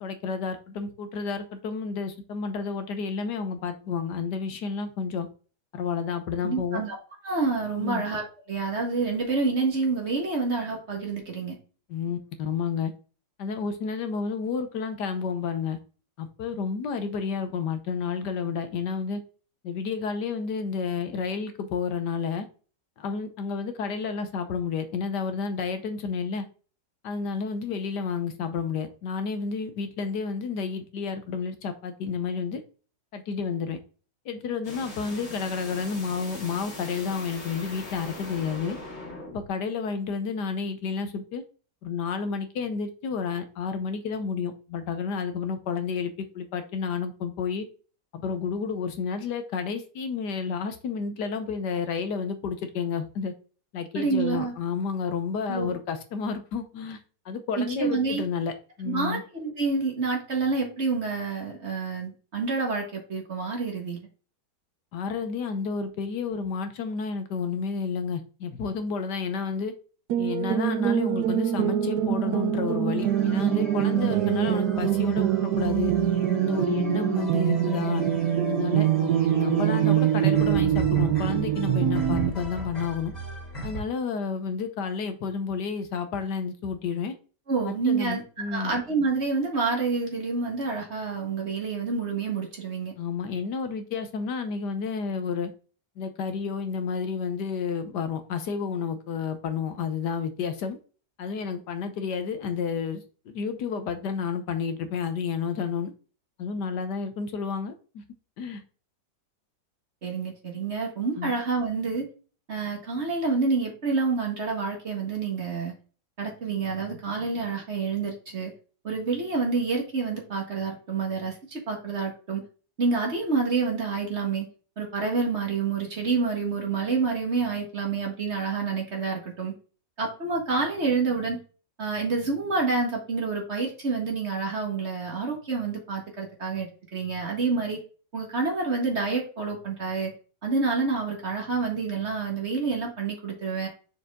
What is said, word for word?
துடைக்கிறதா இருக்கட்டும், கூட்டுறதா இருக்கட்டும், இந்த சுத்தம் பண்றது, ஒட்டடை எல்லாமே அவங்க பார்த்துக்குவாங்க. அந்த விஷயம்லாம் கொஞ்சம் பரவால்ல தான். அப்படிதான் கண்டிப்பா. போகும். அது அப்பன்னா ரொம்ப ம். அழகா இருக்கும் இல்லையா? அதாவது ரெண்டு பேரும் இணைஞ்சு உங்க வேலைய வந்து அழகா பகிர்ந்துக்கிறீங்க. ம். ஆமாங்க. அதான் ஒரு சில நேரம் நம்ம வந்து ஊருக்குலாம் கிளம்புவோம் பாருங்க. அப்போ ரொம்ப அறிபறியா இருக்கும் மற்ற நாள்கள விட. ஏன்னா வந்து இந்த விடிய காலையே வந்து இந்த ரயிலுக்கு போறனால, அவன் அங்க வந்து கடையிலலாம் சாப்பிட முடியாது. ஏன்னா அது அவர் தான் டயட்டுன்னு சொன்னேன்ல. அதனால வந்து வெளியில வாங்கி சாப்பிட முடியாது. நானே வந்து வீட்லேருந்தே வந்து இந்த இட்லியா இருக்கட்டும், இல்லாட்டி சப்பாத்தி இந்த மாரி வந்து கட்டிட்டு வந்துருவேன். எடுத்துட்டு வந்தோன்னா, அப்போ வந்து கட கட கடன்னு மாவு மாவு கடையில தான் ஆவும். எனக்கு வந்து வீட்ல அரைக்க தெரியாது. அப்போ கடையில வாங்கிட்டு வந்து நானே இட்லிலாம் சுட்டு, ஒரு நாலு மணிக்கே எந்திரிச்சு ஒரு அ ஆறு மணிக்கு தான் முடியும். அப்புறம் டக்குனு அதுக்கப்புறம் குழந்தைய எழுப்பி குளிப்பாட்டி நானும் கு போயி, அப்புறம் குடுகுடு ஒரு சில நேரத்தில கடைசி மி லாஸ்ட் மினிட்லலாம் போய் இந்த ரயில வந்து புடிச்சிருக்கேங்க. அந்த லக்கேஜ் அப்படிங்களா? எல்லாம். ஆமாங்க. ரொம்ப ஓ! ஒரு கஷ்டமா இருக்கும். அதுவும் குழந்தைய நிச்சயமாங்க. வச்சுக்கிறனால. இந்த ம். வார இறுதி நாட்கள்லலாம் எப்படி உங்க அ அன்றாட வாழ்க்கை எப்படி இருக்கும்? வார இறுதியில? ஆறது அந்த ஒரு பெரிய ஒரு மாற்றம்னா எனக்கு ஒண்ணுமே இல்லங்க. எப்போதும் போல தான். ஏன்னா வந்து என்னதான் ஆனாலும் இவங்களுக்கு வந்து சமைச்சே போடணுன்ற ஒரு வழி. ஏன்னா வந்து குழந்தை இருக்கனால அவனுக்கு பசியோட விட்டுறக்கூடாது. அந்த ஒரு எண்ணம் வந்து இருக்குதா, அதனால இது நம்மளா இருந்தா கூட கடையில கூட வாங்கி சாப்பிட்டுக்குவோம். குழந்தைக்கு நம்ம என்ன பார்த்து பார்த்து தான் பண்ணாகணும். அதனால வந்து காலைல எப்போதும் போலயே சாப்பாடுலாம் எந்திரிச்சு ஊட்டிருவேன். ஓ! மத்த நீங்க நம் அ ம். அதே மாதிரியே வந்து வார இறுதியிலயும் வந்து அழகா உங்க வேலைய வந்து முழுமையா முடிச்சுருவீங்க. ஆமா. என்ன ஒரு வித்தியாசம்னா, அன்னைக்கு வந்து ஒரு இந்த கறியோ, இந்த மாதிரி வந்து வரும். அசைவ உணவுக்கு பண்ணுவோம். அதுதான் வித்தியாசம். அதுவும் எனக்கு பண்ண தெரியாது. அந்த யூடியூப பார்த்து தான் நானும் பண்ணிக்கிட்டு இருப்பேன். அதுவும் ஏனோ தானோன்னு. அதுவும் நல்லா தான் இருக்குன்னு சொல்லுவாங்க. சரிங்க, சரிங்க. ரொம்ப ம். அழகா வந்து அ காலையில வந்து நீங்க எப்படிலாம் உங்க அன்றாட வாழ்க்கைய வந்து நீங்க நடத்துவீங்க? அதாவது காலையில அழகா எழுந்திருச்சு, ஒரு வெளிய வந்து இயற்கைய வந்து பார்க்கிறதா இருக்கட்டும், அத ரசிச்சு பார்க்கிறதா இருக்கட்டும், நீங்க அதே மாதிரியே வந்து ஆயிடலாமே! ஒரு பறவைகள் மாரியும், ஒரு செடி மாரியும், ஒரு மலை மாரியுமே ஆயிக்கலாமே! அப்படின்னு அழகா நினைக்கிறதா இருக்கட்டும். அப்புறமா காலையில எழுந்தவுடன் அ இந்த ஜூம்பா டான்ஸ் அப்படிங்கிற ஒரு பயிற்சி வந்து நீங்க அழகா உங்கள ஆரோக்கியம் வந்து பார்த்துக்கிறதுக்காக எடுத்துக்கிறீங்க. அதே மாரி உங்க கணவர் வந்து டயட் ஃபாலோ பண்றாரு. அதனால நான் அவருக்கு அழகா வந்து இதெல்லாம் இந்த வேலையெல்லாம் பண்ணி குடுத்துருவேன்.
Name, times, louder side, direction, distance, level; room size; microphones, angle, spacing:
voice 1, 0.0-5.3 5.7-6.8 7.8-8.0 11.9-12.9 13.4-15.8 16.2-19.2 19.6-22.5 23.0-26.4 27.0-32.6 33.1-33.8 34.2-38.8 39.3-41.4 41.8-47.7 48.1-53.3 53.7-57.0 57.2-58.5 58.8-59.2 64.9-69.7 70.2-75.9 76.3-78.0 78.5-83.1 83.6-87.1 87.7-88.7 93.0-95.5 96.0-100.8 101.2-105.9 106.4-108.0 108.4-108.6 111.2-111.3, left 5 dB, 70° left, 1.4 m, -31 dB
voice 2, 6.4-6.9 7.2-8.2 8.5-11.6 53.9-54.5 55.5-55.8 57.6-58.2 58.8-64.1 87.5-88.2 88.5-92.9 110.0-112.1 112.5-115.7 116.2-118.5 118.8-122.4 122.8-124.5 124.8-129.5 130.0-131.4 131.8-137.8 138.1-140.1 140.4-143.7, right 4 dB, 40° right, 1.9 m, -28 dB
sound 1, 34.6-39.5, left 1 dB, 40° left, 2.3 m, -41 dB
sound 2, 70.1-82.3, right 11 dB, 70° right, 1.1 m, -24 dB
The forgotten future, 73.0-83.8, equal, 20° left, 2.6 m, -37 dB
6.4 x 4.8 x 3.6 m
omnidirectional pair, 1.9 m